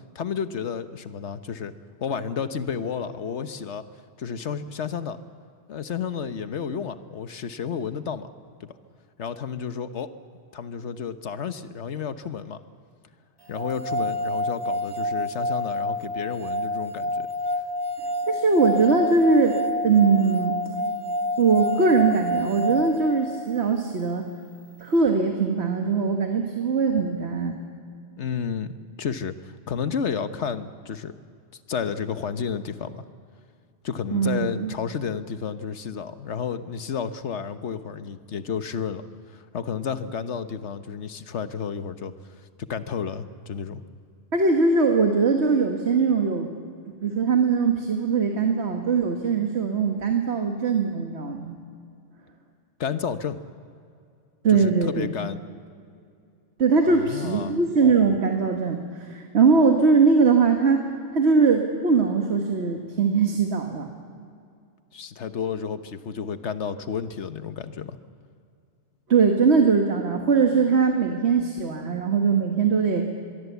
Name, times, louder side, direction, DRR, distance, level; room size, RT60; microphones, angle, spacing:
voice 1, 0.1-1.7 2.0-3.8 4.2-5.2 5.7-8.3 8.6-8.7 9.2-10.1 10.5-12.6 13.5-17.3 28.2-28.7 29.0-31.1 31.7-33.0 33.8-39.0 39.3-42.1 42.6-43.8 52.8-53.4 54.5-55.4 56.9-57.5 64.9-68.0, left 7 dB, 80° left, 11 dB, 1.3 m, -31 dB
sound 1, 13.5-23.7, left 1 dB, 25° right, 0.7 m, -28 dB
voice 2, 18.3-19.6 19.8-20.6 21.4-24.3 24.8-27.6 34.1-34.7 44.3-46.5 47.0-51.6 54.4-55.1 56.6-63.9 69.1-73.1, right 5 dB, 70° right, 3 dB, 1.8 m, -21 dB
24.5 x 22.5 x 8.2 m, 2.4 s
omnidirectional pair, 1.2 m